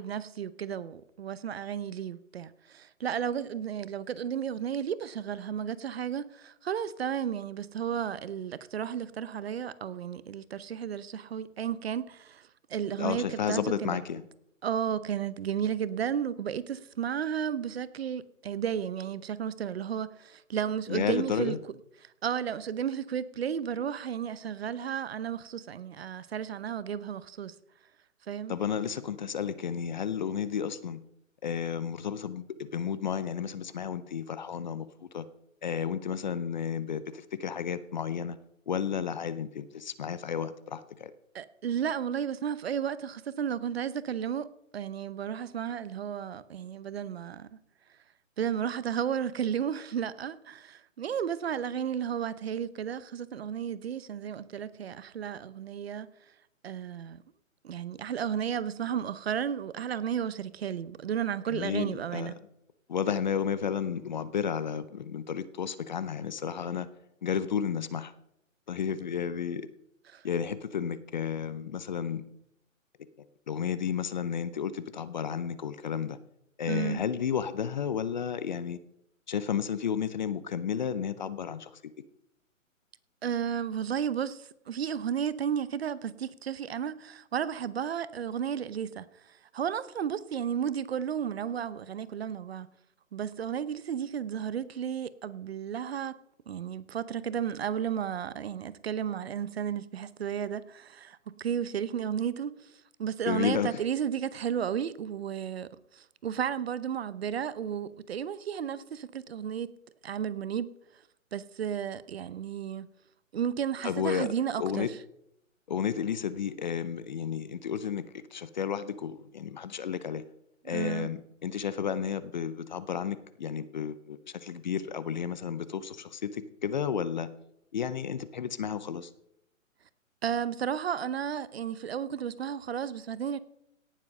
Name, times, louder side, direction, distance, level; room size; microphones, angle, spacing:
voice 1, 0.0-14.0 14.6-21.6 22.0-27.6 28.3-28.5 41.3-44.5 44.7-47.5 48.4-56.1 56.6-57.2 57.6-62.4 70.1-70.2 76.7-77.0 83.2-92.7 93.1-96.2 96.5-109.7 110.0-110.7 111.3-112.9 113.3-115.0 120.6-121.1 130.2-133.4, right 8 dB, 50° right, 0.8 m, -33 dB
voice 2, 13.0-14.2 20.9-21.6 28.5-31.0 31.4-35.3 35.6-38.4 38.7-41.1 61.5-62.3 62.9-66.9 67.2-68.1 68.7-69.7 70.2-72.2 73.5-76.2 76.6-78.8 79.3-81.7 103.3-103.8 113.8-114.3 114.6-114.9 115.7-118.0 118.3-120.2 120.6-127.3 127.7-129.1, left 7 dB, 35° left, 0.6 m, -32 dB
17.5 x 7.5 x 5.4 m
hypercardioid pair, 155°, 40 cm